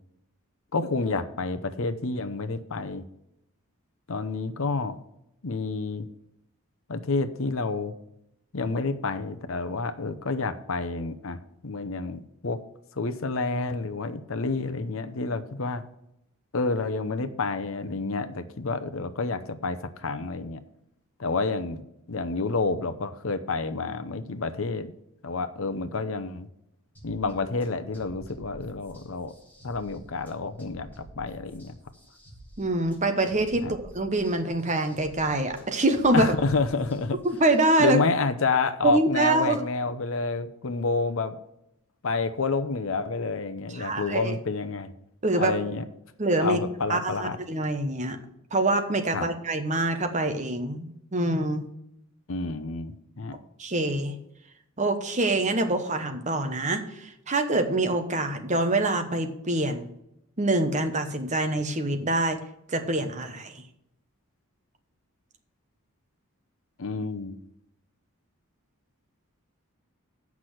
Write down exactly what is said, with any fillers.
ก็คงอยากไปประเทศที่ยังไม่ได้ไปตอนนี้ก็มีประเทศที่เรายังไม่ได้ไปแต่ว่าเออก็อยากไปอ่ะเหมือนอย่างพวกสวิตเซอร์แลนด์หรือว่าอิตาลีอะไรเงี้ยที่เราคิดว่าเออเรายังไม่ได้ไปอะไรเงี้ยแต่คิดว่าเออเราก็อยากจะไปสักครั้งอะไรเงี้ยแต่ว่าอย่างอย่างยุโรปเราก็เคยไปมาไม่กี่ประเทศแต่ว่าเออมันก็ยังมีบางประเทศแหละที่เรารู้สึกว่าเออเราเราถ้าเรามีโอกาสเราก็คงอยากกลับไปอะไรเงี้ยครับอืมไปประเทศที่ตั๋วเครื่องบินมันแพงๆไกลๆอ่ะที่เราแบบไปได้หรืแล้อวไม่อาจจะออกแนวแหวกแนวไปเลยคุณโบแบบไปขั้วโลกเหนือไปเลยอย่างเงี้ยใชอยากรู้ว่ามันเป็น่ยังไงหรืออะไรแบบเงี้ยเหลืออเอาเมแบบประหกาลาดประหลาดอะไรอย่างเงี้ยเพราะว่าอเมริกาใต้ไกลครับมากถ้าไปเองอืมอืมอืมฮะโอเคโอเคงั้นเดี๋ยวโบขอถามต่อนะถ้าเกิดมีโอกาสย้อนเวลาไปเปลี่ยนหนึ่งการตัดสินใจในชีวิตได้จะเปลี่ยนอะไรอืม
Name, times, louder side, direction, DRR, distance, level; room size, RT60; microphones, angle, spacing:
voice 1, 0.7-3.0 4.1-5.0 5.4-6.1 6.9-7.9 8.5-12.6 12.9-15.8 16.5-20.6 21.2-21.8 22.1-24.9 25.2-26.5 27.0-29.3 29.6-31.7 33.6-33.7 36.1-37.2 37.8-41.4 42.0-44.9 45.4-45.8 46.4-47.4 49.1-49.3 52.3-53.4 66.8-67.4, left 3 dB, 60° left, 9 dB, 0.7 m, -29 dB
sound 1, 26.9-37.6, right 1 dB, 10° left, 3.7 m, -50 dB
voice 2, 32.6-36.3 37.2-38.0 38.8-39.6 43.8-44.3 45.2-45.5 46.2-46.6 46.9-48.2 48.5-51.7 53.6-54.2 54.8-59.9 60.4-62.4 62.7-63.5, right 2 dB, 30° right, 6 dB, 1.0 m, -25 dB
8.2 x 6.0 x 7.7 m, 0.81 s
head